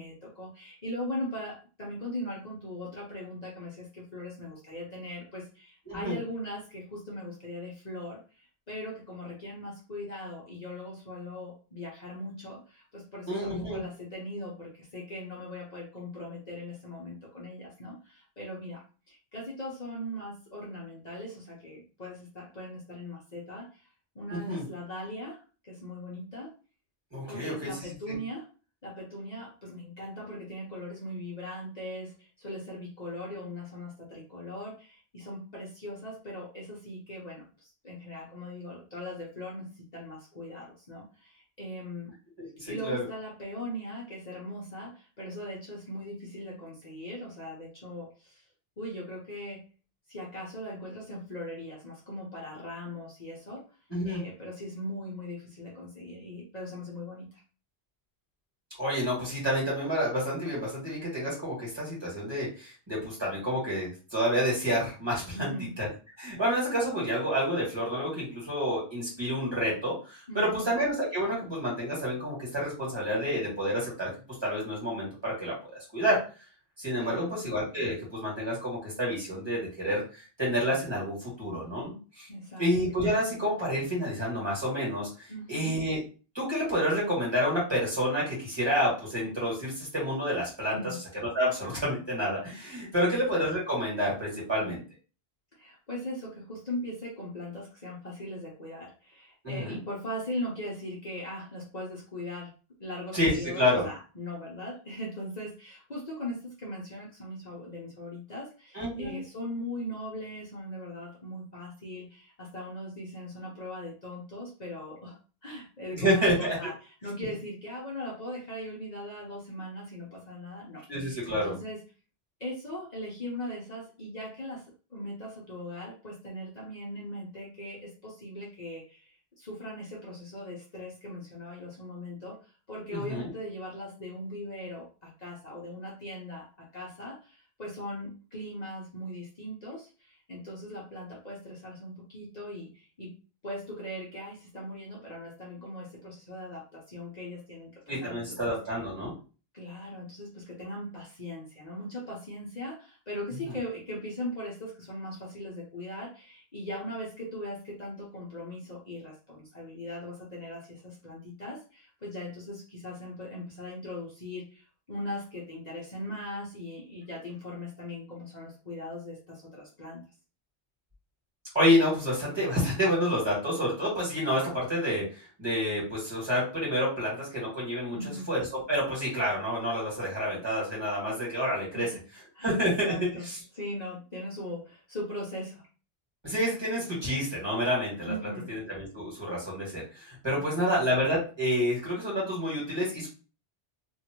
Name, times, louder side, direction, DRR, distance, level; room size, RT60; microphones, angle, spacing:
voice 1, 0.0-23.9 24.1-26.5 27.3-28.5 28.8-42.1 42.7-48.4 48.8-49.6 50.1-53.6 54.0-57.4 65.3-65.7 70.3-70.7 77.0-77.4 82.3-82.7 85.3-85.8 90.7-91.0 93.0-93.2 95.6-102.5 102.8-115.2 115.4-121.8 122.4-124.6 124.9-143.1 143.4-147.7 148.0-148.6 149.5-170.0 177.9-178.3 181.7-182.0 182.3-183.3 183.5-185.6 188.1-188.5 190.4-190.7, left 1 dB, 45° left, -4 dB, 0.9 m, -39 dB
voice 2, 13.3-13.8 24.3-24.6 27.1-28.2 42.4-43.0 53.9-54.2 58.8-65.5 65.8-65.9 66.2-74.1 74.4-75.5 75.9-76.2 76.8-82.3 82.6-86.0 86.3-90.8 91.3-94.8 99.4-99.8 103.1-103.8 108.7-109.2 116.0-116.5 120.9-121.5 132.9-133.3 147.9-149.1 153.4-153.5 171.5-178.0 178.3-181.9 182.4-182.9 183.2-183.4 186.2-188.1 188.5-193.1, equal, 25° right, -6 dB, 1.9 m, -29 dB
3.0 x 2.7 x 2.9 m, 0.35 s
omnidirectional pair, 1.1 m